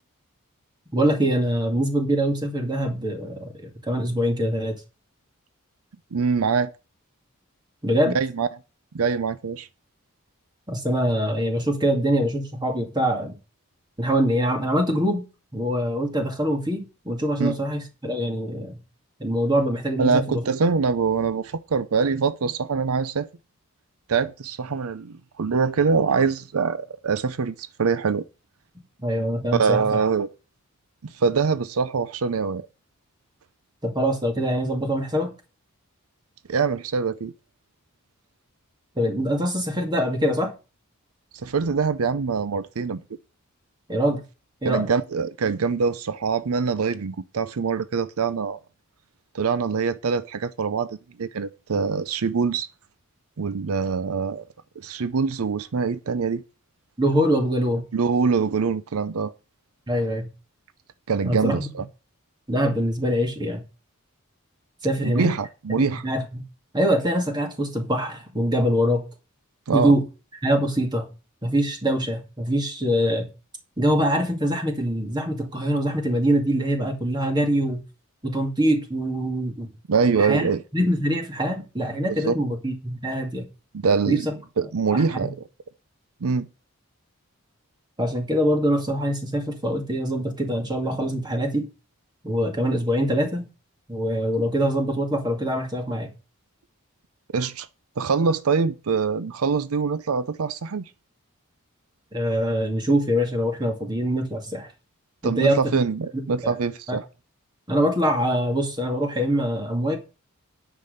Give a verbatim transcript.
بقول لك ايه، انا بنسبه كبيره قوي مسافر دهب آه، كمان اسبوعين كده ثلاثه. امم معاك. بجد. جاي معاك. جاي معاك يا باشا. اصل انا يعني بشوف كده الدنيا، بشوف صحابي وبتاع. بنحاول ان ايه، انا عملت جروب وقلت ادخلهم فيه ونشوف، عشان انا امم بصراحه يسافر أوي يعني. آه، الموضوع بقى محتاج ان انا انا اسافر كنت اساسا وأخطط. انا ب... انا بفكر بقالي فتره الصراحه ان انا عايز اسافر. تعبت الصراحه من الكليه كده وعايز اسافر سفريه حلوه. ايوه انا ف... كمان بصراحه فعلا. فدهب الصراحه وحشاني قوي. طب خلاص لو كده يعني ظبطها من حسابك. اعمل حساب اكيد. طب انت أنت اصلا سافرت ده قبل كده صح؟ سافرت دهب يا عم مرتين قبل كده. يا راجل. ايه كانت رايك؟ جامده كانت جامده والصراحه عملنا دايفنج وبتاع في مره كده طلعنا طلعنا اللي هي التلات حاجات ورا بعض دي اللي هي كانت ثري بولز وال ثري بولز واسمها ايه التانية دي؟ له هول وابو جالوم. بلو هول وجالون والكلام ده. ايوه ايوه. كانت انا جامدة بصراحه الصراحة. دهب بالنسبه لي عيش يعني. تسافر هناك مريحة تلاقي مريحة. قاعد- ايوه تلاقي نفسك قاعد في وسط البحر والجبل وراك. اه. هدوء. حياه بسيطه، مفيش دوشه، مفيش آه، جو بقى. عارف انت زحمه ال... زحمه القاهره وزحمه المدينه دي اللي هي بقى كلها جري و... وتنطيط و... ايوه وحياه. ايوه ايوه. رتم سريع في الحياه. لا هناك الرتم بالظبط. بطيء هادي. ده دي ال... بصراحه احلى مريحة. حاجه. امم فعشان كده برضه انا بصراحه عايز اسافر، فقلت ايه اظبط كده ان شاء الله اخلص امتحاناتي وكمان اسبوعين ثلاثه. ولو كده هظبط واطلع، فلو كده عامل حسابك معايا. قشطة. نخلص طيب، آه، نخلص دي ونطلع تطلع الساحل. آه نشوف يا باشا، لو احنا فاضيين نطلع الساحل. طب انت ايه نطلع اكتر؟ فين نطلع فين في الساحل؟ انا بطلع. آه، بص انا بروح يا اما امواج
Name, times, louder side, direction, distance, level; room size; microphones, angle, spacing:
voice 1, 0.9-4.7 7.8-8.2 10.7-13.4 14.0-15.2 15.5-18.8 19.2-20.5 29.0-30.0 33.8-35.3 39.0-40.5 43.9-44.2 44.6-44.9 57.0-57.8 59.9-60.3 61.2-61.7 62.5-63.6 64.8-65.3 65.7-66.4 66.7-69.0 69.7-70.0 70.4-71.1 71.4-73.3 73.8-77.8 78.2-79.7 80.2-83.5 84.0-84.3 84.9-85.3 88.0-91.7 92.2-93.4 93.9-96.1 102.1-104.7 105.2-105.8 106.1-106.2 106.9-107.0 107.7-110.0, equal, 20° right, 2.2 m, -24 dB
voice 2, 6.1-6.7 8.1-8.5 8.9-9.7 17.4-17.6 20.0-23.3 24.1-28.2 29.5-30.3 31.0-32.7 36.5-37.3 41.3-43.0 44.6-48.6 49.3-52.7 53.4-54.4 54.8-56.4 57.9-59.3 61.1-61.8 65.0-66.0 69.7-70.0 79.9-80.6 82.2-82.4 83.7-84.3 84.6-85.3 86.2-86.5 97.3-97.7 98.0-100.9 105.2-107.1, right 5 dB, 80° right, 0.6 m, -24 dB
9.7 x 6.0 x 6.6 m
head